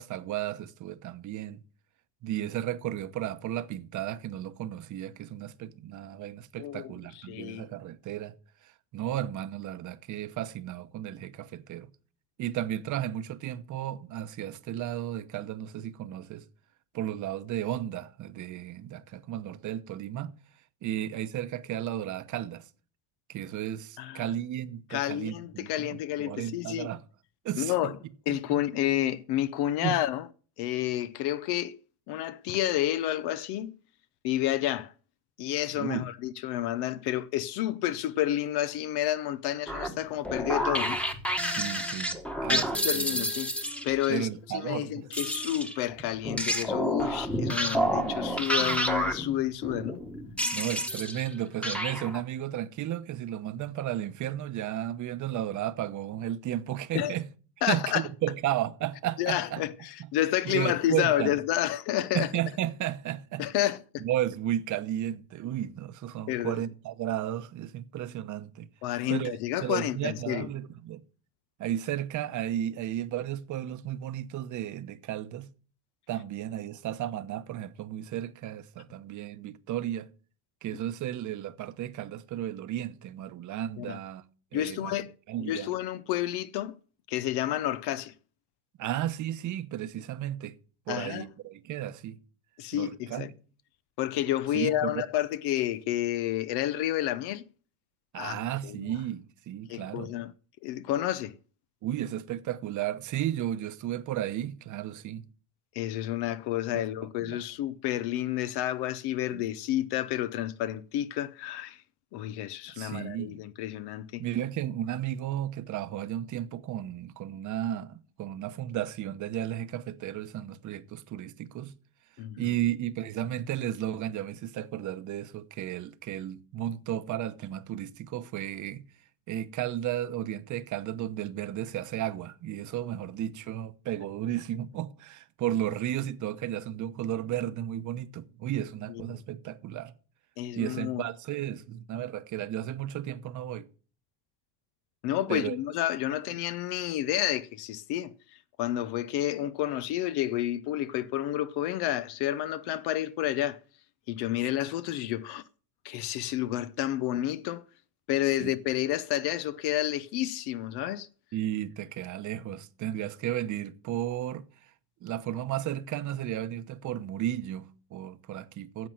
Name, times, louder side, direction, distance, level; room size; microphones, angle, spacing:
voice 1, 0.0-1.6 2.2-8.3 8.6-11.9 12.4-16.4 16.9-20.3 20.8-22.7 23.3-27.0 27.4-27.9 28.3-28.4 29.8-30.0 35.8-36.1 41.4-43.3 44.1-45.0 47.9-48.8 50.5-57.3 57.7-59.6 60.4-61.3 62.1-63.4 64.0-68.7 69.1-69.3 69.6-71.0 71.6-75.5 76.1-80.1 80.6-84.2 84.5-85.0 85.3-85.7 88.8-90.6 90.9-92.2 92.7-93.3 94.5-95.0 98.1-100.1 101.8-105.2 106.7-106.8 107.2-107.4 109.3-109.4 112.7-113.4 114.2-121.7 122.4-128.8 129.3-139.9 140.5-143.6 145.3-145.6 158.4-158.5 161.3-164.4 165.0-168.9, right 12 dB, 40° right, 0.9 m, -34 dB
voice 2, 6.6-7.7 24.0-24.3 24.9-26.9 27.6-27.9 28.3-30.3 30.6-31.8 32.1-33.7 34.2-34.9 35.4-41.0 42.5-43.5 43.8-50.0 56.9-57.1 57.6-58.0 59.2-62.3 63.4-64.0 66.3-66.6 68.8-70.5 83.8-84.0 84.5-85.1 85.4-86.7 87.1-88.1 90.9-91.3 92.6-93.3 94.0-97.4 98.1-98.9 99.7-100.3 100.6-101.3 105.7-111.8 112.1-114.2 122.2-122.6 138.9-139.0 140.4-141.0 145.0-153.6 154.1-155.4 155.8-157.6 158.1-161.1, left 13 dB, 60° left, 0.8 m, -30 dB
sound 1, 39.7-44.1 45.1-51.3 51.6-52.2, equal, 5° left, 1.2 m, -30 dB
10.5 x 7.8 x 7.7 m
cardioid pair, 150°, 44 cm